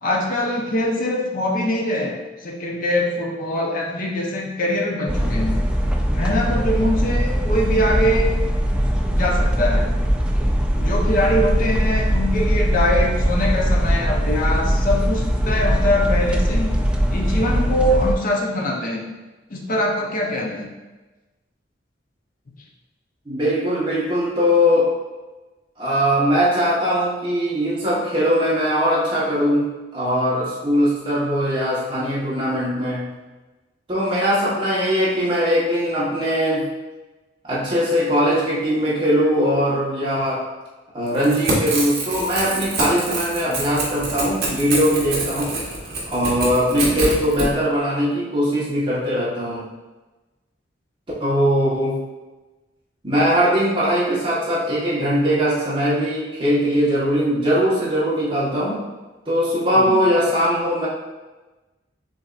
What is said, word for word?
आजकल खेल सिर्फ हॉबी नहीं है, जैसे क्रिकेट, फुटबॉल, एथलीट जैसे करियर बन चुके हैं। मेहनत और जुनून से कोई भी आगे जा सकता है। जो खिलाड़ी होते हैं उनके लिए डाइट, सोने का समय, अभ्यास सब कुछ तय होता है पहले से। ये जीवन को अनुशासित बनाते हैं। इस पर आपका क्या कहना है? बिल्कुल बिल्कुल। तो आ, मैं चाहता हूँ कि इन सब खेलों में मैं और अच्छा करूँ और स्कूल स्तर हो या स्थानीय टूर्नामेंट में। तो मेरा सपना यही है कि मैं एक दिन अपने अच्छे से कॉलेज की टीम में खेलूँ और या रणजी खेलूँ। तो मैं अपनी खाली समय में अभ्यास करता हूँ, वीडियो भी देखता हूँ और अपने खेल को बेहतर बनाने की कोशिश भी करते रहता हूँ। तो मैं हर दिन पढ़ाई के साथ साथ एक एक घंटे का समय भी खेल के लिए जरूरी जरूर से जरूर निकालता हूँ। तो सुबह हो या शाम हो मैं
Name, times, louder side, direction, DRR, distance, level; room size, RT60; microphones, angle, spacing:
voice 1, 0.0-5.7 6.1-8.3 9.1-9.9 10.8-16.8 17.1-19.0 19.5-20.7 59.8-60.0, left 1 dB, 50° left, -1 dB, 0.8 m, -23 dB
sound 1, 5.1-18.1, equal, 5° right, 0.3 m, -20 dB
voice 2, 23.2-24.9 25.8-33.2 33.9-36.7 37.4-40.5 40.9-45.6 46.1-49.6 51.2-52.0 53.0-58.8 59.3-60.9, equal, 30° right, -8 dB, 1.3 m, -20 dB
Crackle / Tearing, 41.1-47.5, right 2 dB, 60° right, 1.2 m, -26 dB
7.2 x 2.8 x 2.5 m, 1.2 s
head